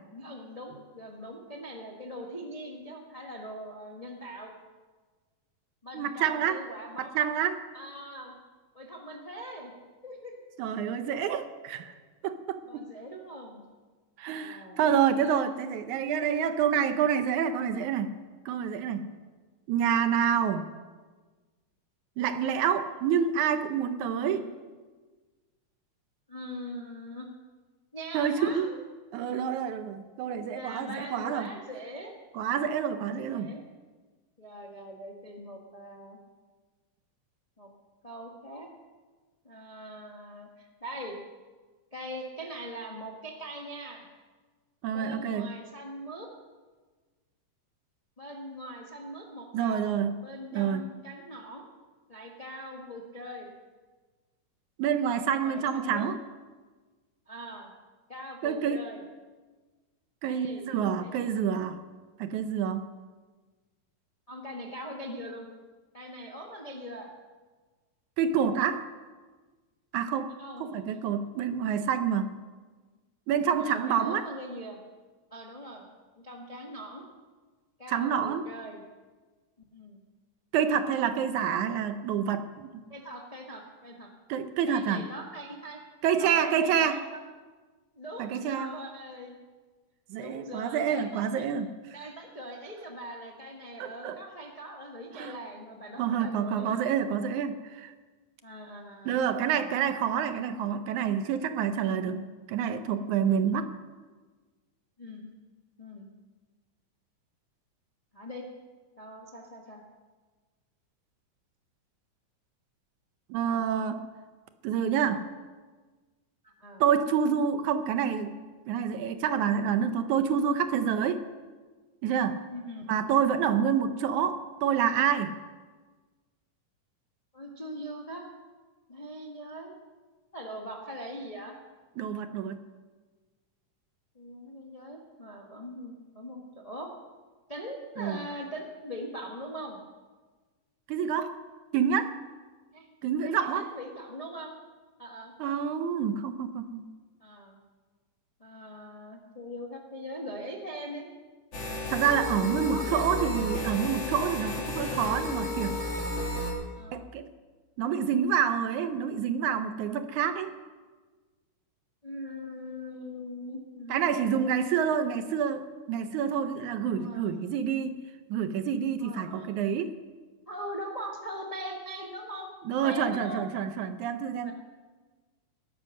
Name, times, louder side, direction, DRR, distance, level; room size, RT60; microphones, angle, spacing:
voice 1, 0.1-4.5 5.8-7.1 7.7-8.4 8.7-9.7 10.0-10.4 12.7-13.6 14.3-14.8 15.1-15.4 19.0-19.2 24.1-24.5 26.3-27.3 27.9-28.8 30.5-32.1 33.0-33.6 34.4-36.2 37.6-37.7 38.0-38.7 39.4-41.2 41.9-44.1 44.9-46.3 48.2-50.0 50.2-51.7 52.1-53.5 55.1-56.1 57.3-57.7 58.1-59.0 60.2-60.7 61.0-61.3 64.3-65.5 65.9-67.1 70.4-70.7 70.9-71.0 71.7-71.8 73.6-74.8 75.3-75.9 76.2-77.0 77.8-78.8 79.7-80.0 82.9-84.1 84.7-85.8 86.2-87.2 87.9-89.4 90.2-91.5 91.9-96.8 98.4-99.2 99.5-99.8 101.7-102.3 105.0-105.3 105.8-106.1 108.1-108.5 109.0-109.8 113.4-113.7 116.4-116.8 122.5-122.9 127.3-128.2 128.9-129.7 130.3-131.5 134.1-136.9 137.5-139.8 142.7-142.9 143.2-144.5 145.0-145.3 147.2-147.6 148.4-151.1 152.3-153.1 154.4-154.6 156.7-157.0 162.0-164.5 164.9-165.2 167.0-167.3 169.0-169.5 170.5-172.5 172.8-173.4 174.4-174.5, equal, 60° left, 0 dB, 0.4 m, -41 dB
voice 2, 5.9-6.6 7.0-7.6 10.6-11.9 12.2-12.9 14.2-18.1 18.5-19.1 19.7-20.7 22.2-24.4 28.1-28.7 29.1-31.5 32.3-33.6 44.8-45.6 49.5-50.2 50.5-50.8 54.8-56.1 58.4-58.8 60.2-61.8 62.2-62.9 68.2-68.9 69.9-72.3 73.3-74.3 77.9-78.5 80.5-82.8 84.3-85.1 86.0-87.0 88.2-88.7 90.1-91.7 93.8-94.2 95.1-95.3 96.0-97.9 99.1-102.2 102.5-103.7 113.3-114.0 114.6-115.3 116.8-118.3 118.7-121.2 122.0-122.5 122.9-125.4 132.0-132.6 138.0-138.2 140.9-141.4 141.7-142.2 143.0-143.6 145.4-146.9 151.9-155.8 156.9-157.3 157.8-160.5 163.9-168.0 168.3-170.0 172.7-174.5, right 8 dB, 75° right, 10 dB, 2.1 m, -28 dB
sound 1, 151.5-156.5, left 1 dB, 40° left, 3.3 m, -32 dB
16.5 x 10.0 x 6.6 m, 1.4 s
omnidirectional pair, 3.6 m